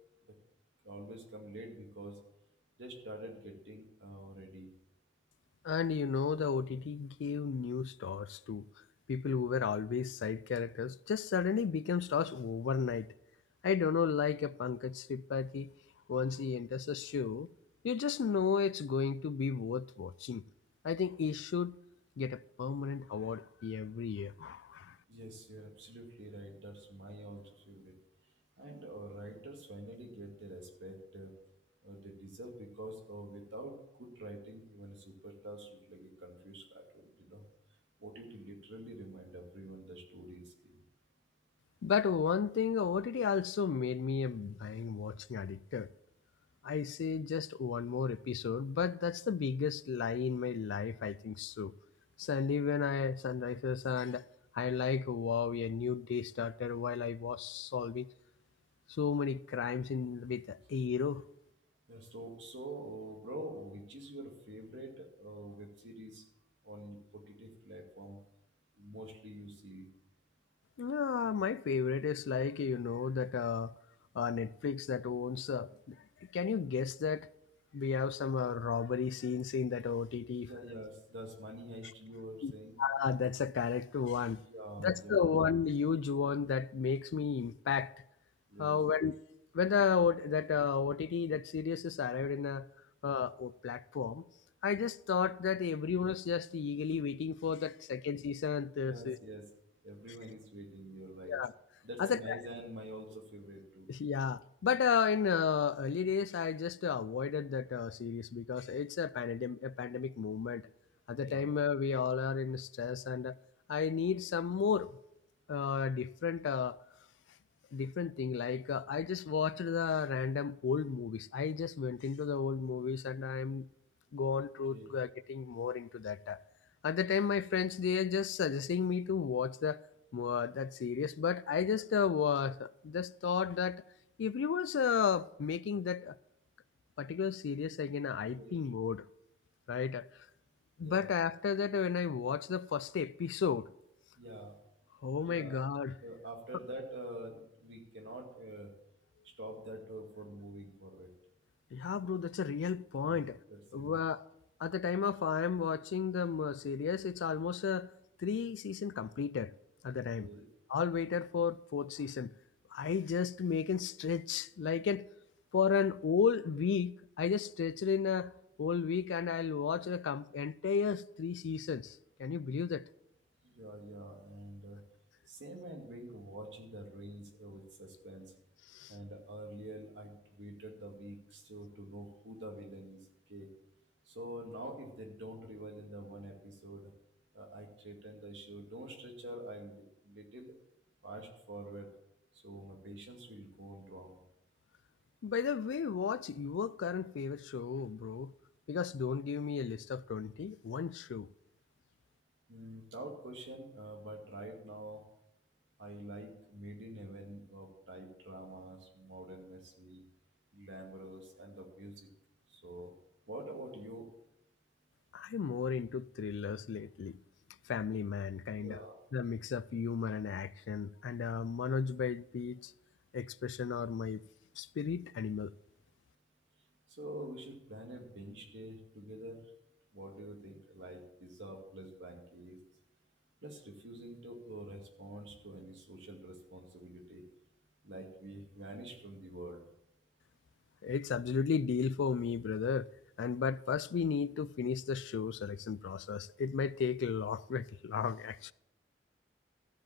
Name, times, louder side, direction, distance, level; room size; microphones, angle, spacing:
voice 1, 0.8-2.2 2.8-4.7 25.1-27.9 28.6-31.3 31.8-37.5 38.0-40.8 56.2-56.3 61.9-66.2 66.6-68.2 68.8-69.9 80.5-82.7 84.5-85.3 88.5-88.8 98.9-99.4 99.8-101.4 101.8-103.9 111.2-111.5 124.7-124.9 138.3-138.6 140.8-141.1 144.2-144.5 145.3-145.6 146.0-148.7 149.4-151.1 153.0-153.2 153.5-154.0 160.2-160.4 173.4-174.8 175.3-178.3 178.9-183.0 183.3-183.5 184.1-186.9 187.3-190.5 191.0-191.9 192.4-194.2 202.5-205.0 205.8-210.0 210.5-212.1 212.5-212.9 213.3-214.0 218.5-219.0 227.0-229.4 229.9-232.6 233.4-237.2 237.8-239.7, right 1 dB, 75° right, 2.2 m, -47 dB
voice 2, 5.6-8.6 9.1-13.1 13.6-15.7 16.1-17.5 17.8-20.4 20.8-21.7 22.2-25.0 41.8-45.9 46.6-51.7 52.2-54.3 54.5-58.1 58.9-61.2 70.8-73.7 74.1-77.3 77.7-80.5 82.4-82.5 82.8-84.4 84.8-87.9 88.6-89.1 89.5-92.7 93.0-94.3 94.6-99.2 101.3-101.5 102.0-102.4 103.9-110.6 111.1-113.4 113.7-115.0 115.5-116.8 117.7-123.7 124.1-126.4 126.8-129.8 130.1-133.8 134.2-136.1 137.0-139.0 139.7-140.1 140.8-143.7 145.0-146.0 151.7-153.4 153.7-154.2 154.6-157.9 158.2-159.5 159.8-160.3 160.7-162.3 162.7-165.0 165.5-168.3 168.6-172.8 178.7-178.9 195.2-198.3 198.7-201.3 215.1-217.2 217.7-218.8 219.1-222.7 223.1-224.2 224.6-225.5 240.8-242.9 243.2-248.5, left 6 dB, 75° left, 0.3 m, -33 dB
13.5 x 5.2 x 7.3 m
head